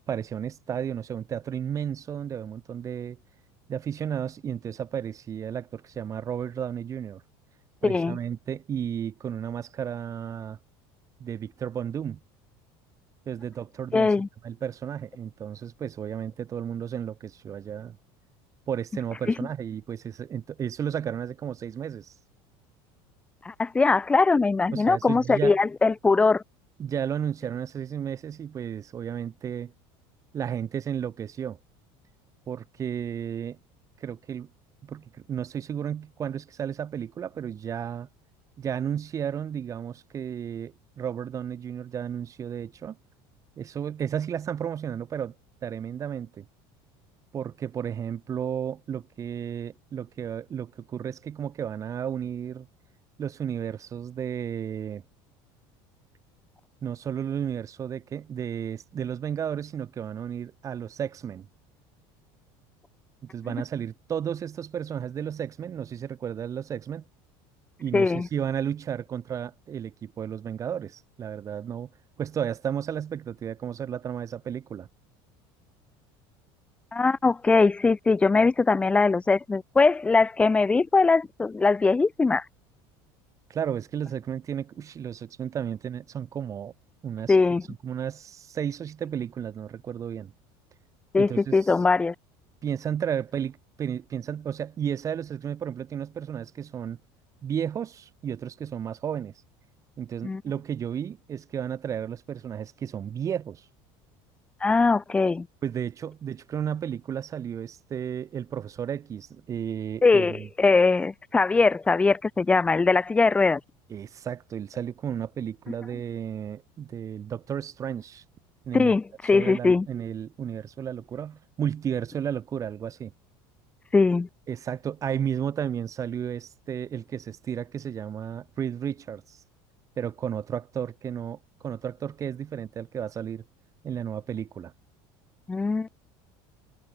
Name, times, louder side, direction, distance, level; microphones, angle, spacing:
voice 1, 0.1-3.2 3.7-7.2 7.8-10.6 11.2-12.2 13.3-14.1 14.4-18.0 18.7-22.1 24.7-25.6 26.8-29.7 30.3-31.6 32.5-33.6 34.0-34.5 34.8-38.1 38.6-43.0 43.6-45.3 45.6-46.4 47.3-52.7 53.2-55.0 56.8-61.5 63.2-67.0 67.8-71.9 72.2-74.9 83.5-86.7 87.0-87.4 87.8-90.3 91.2-91.5 92.6-97.0 97.4-99.3 100.0-103.6 105.6-110.5 113.9-118.2 118.6-118.9 119.3-123.1 124.5-129.4 130.0-133.4 133.8-134.7, right 8 dB, 25° right, 1.4 m, -33 dB
voice 2, 7.8-8.2 13.9-14.3 19.3-19.4 23.4-26.4 67.9-68.3 76.9-82.4 87.3-87.6 91.1-92.1 100.2-100.4 104.6-105.5 110.0-113.6 118.7-119.9 123.9-124.3 135.5-135.9, left 4 dB, 10° left, 0.4 m, -21 dB
cardioid pair, 160°, 12 cm